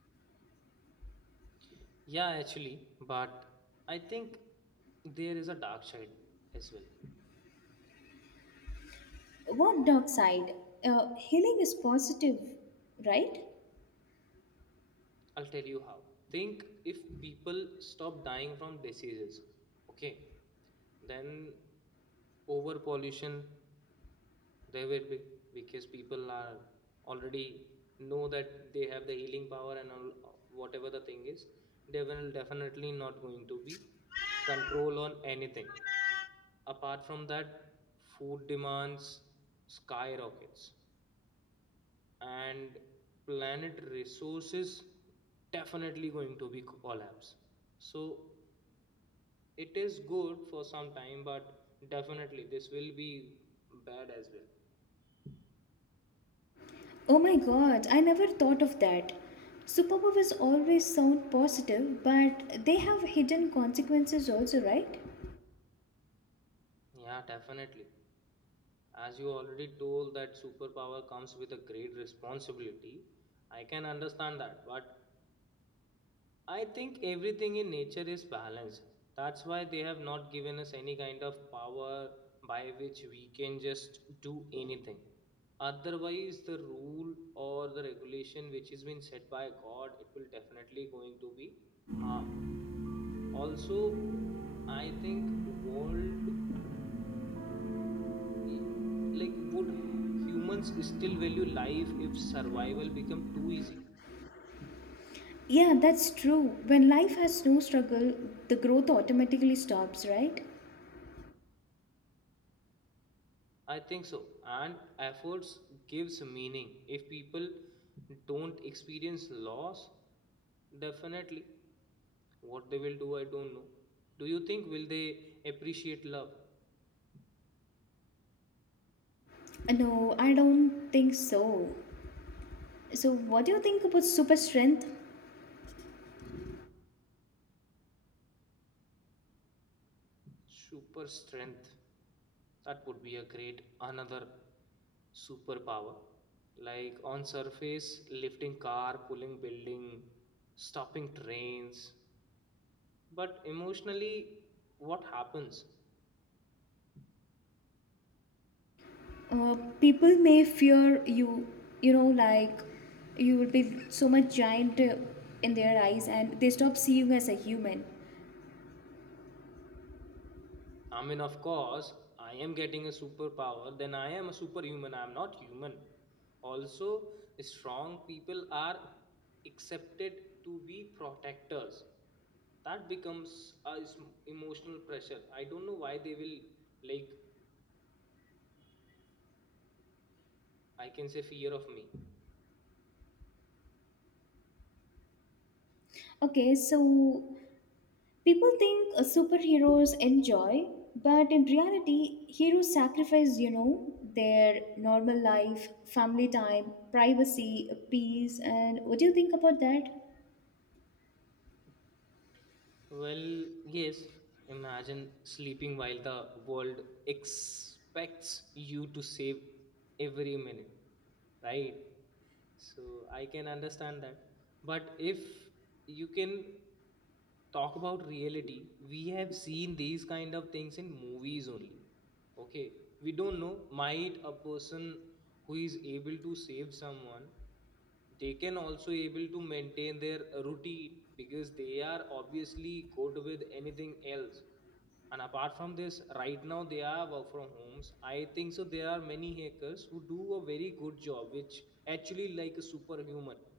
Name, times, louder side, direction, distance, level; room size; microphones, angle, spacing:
voice 1, 1.6-3.5 3.9-4.4 5.0-6.2 6.5-7.1 15.4-19.4 20.0-20.3 21.0-21.6 22.5-23.6 24.7-26.6 27.1-27.7 28.0-31.4 31.9-33.8 34.4-35.7 36.7-37.6 38.0-39.2 39.7-40.7 42.2-42.9 43.3-44.9 45.5-47.3 47.8-48.3 49.6-53.4 53.7-54.5 55.2-55.4 66.9-67.9 68.9-73.0 73.5-74.9 76.5-78.9 79.2-85.0 85.6-91.5 91.9-92.3 93.3-94.2 94.7-96.4 98.5-98.7 99.1-103.8 104.6-104.7 113.7-117.7 118.0-119.9 120.7-121.5 122.4-123.8 124.2-126.4 127.1-127.2 140.3-141.8 142.6-144.4 145.1-146.0 146.6-150.1 150.6-151.9 153.1-154.4 154.8-155.6 157.0-157.1 170.9-175.9 176.4-178.9 179.4-181.8 182.6-186.5 186.8-187.1 190.8-192.1 212.9-214.1 214.5-219.5 220.0-220.7 221.4-221.8 222.6-224.2 224.6-225.5 225.9-226.5 227.5-231.8 232.4-235.1 235.5-237.3 238.2-244.4 245.1-253.3, right 1 dB, 20° right, 1.3 m, -42 dB
voice 2, 9.5-10.5 10.8-12.4 13.0-13.3 34.1-34.7 35.8-36.3 56.6-65.3 104.1-110.6 110.9-111.2 129.4-132.6 132.8-136.6 158.8-169.0 195.9-197.2 198.3-200.7 201.0-209.9, left 3 dB, 45° left, 1.0 m, -27 dB
sound 1, 91.9-103.7, right 1 dB, 85° right, 5.6 m, -39 dB
28.5 x 20.5 x 8.1 m
head